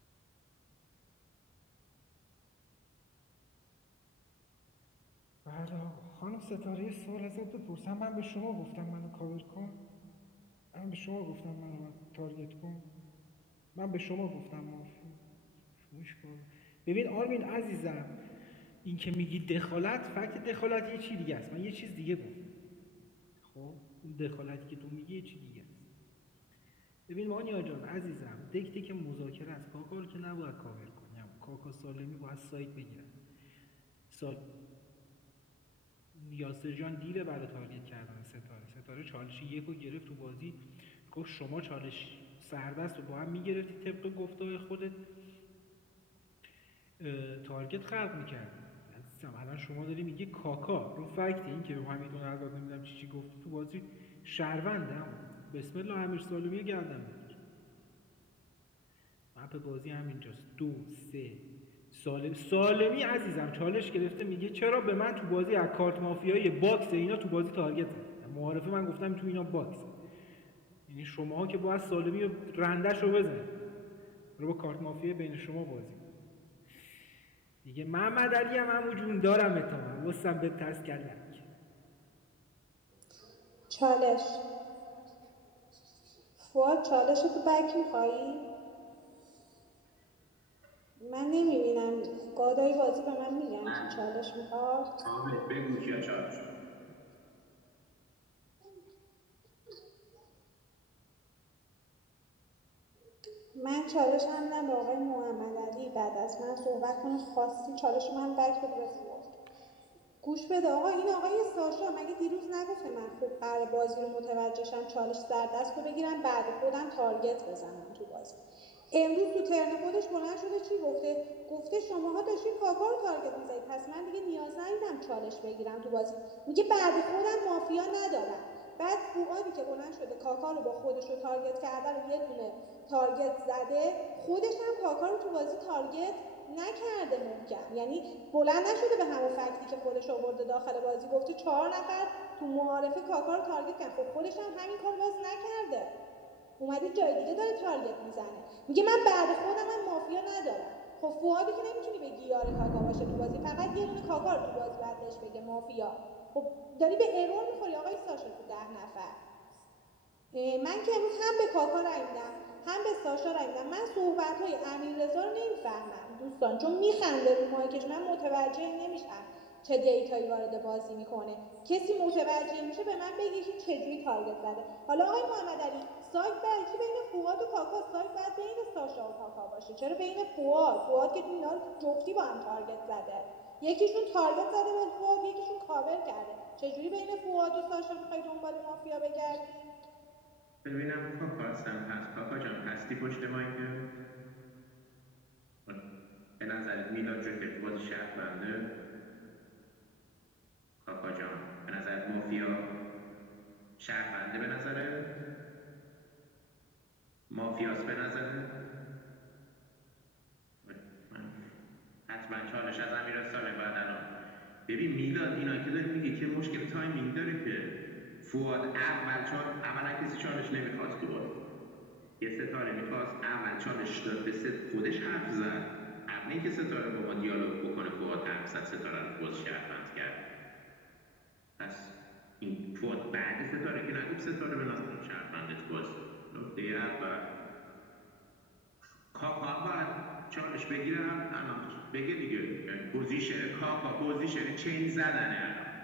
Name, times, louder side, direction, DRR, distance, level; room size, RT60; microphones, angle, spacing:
voice 1, 5.5-9.7 10.7-12.8 13.8-15.2 15.9-16.4 16.9-18.1 18.4-18.5 18.8-22.3 23.6-23.8 24.0-25.6 27.1-33.0 34.2-34.4 36.2-40.5 40.8-42.2 42.5-44.9 47.0-48.5 48.9-53.8 54.2-57.1 59.4-60.9 61.1-61.4 61.9-69.7 70.9-73.5 74.4-76.0 76.7-77.2 77.6-81.2, left 3 dB, 40° left, 10 dB, 0.5 m, -36 dB
voice 2, 83.7-84.4 86.1-88.4 91.0-93.7 94.0-94.9 103.2-109.2 110.2-118.2 118.6-121.2 121.5-126.2 126.5-128.5 128.8-132.5 132.9-136.1 136.5-142.1 142.4-145.9 146.6-148.4 148.7-150.7 151.0-155.9 156.3-156.5 156.7-158.2 158.5-159.2 160.3-162.3 162.6-169.2 169.6-171.4 171.7-174.6 174.9-175.8 176.1-183.2 183.6-186.2 186.6-189.7, right 3 dB, 25° right, 5 dB, 0.4 m, -32 dB
voice 3, 95.0-96.2 190.6-193.8 195.7-195.8 196.4-198.7 200.9-202.7 203.8-205.1 207.3-208.6 210.6-210.8 211.1-211.5 212.1-214.0 214.7-217.7 218.3-221.2 222.2-225.6 226.1-230.1 231.6-231.9 232.4-235.9 236.3-237.2 238.8-239.9 240.3-241.6 241.9-245.6, right 1 dB, 75° right, -1 dB, 2.2 m, -36 dB
Explosion, 152.4-155.1, equal, 90° left, 2.1 m, -37 dB
13.5 x 6.3 x 7.6 m, 3.0 s
head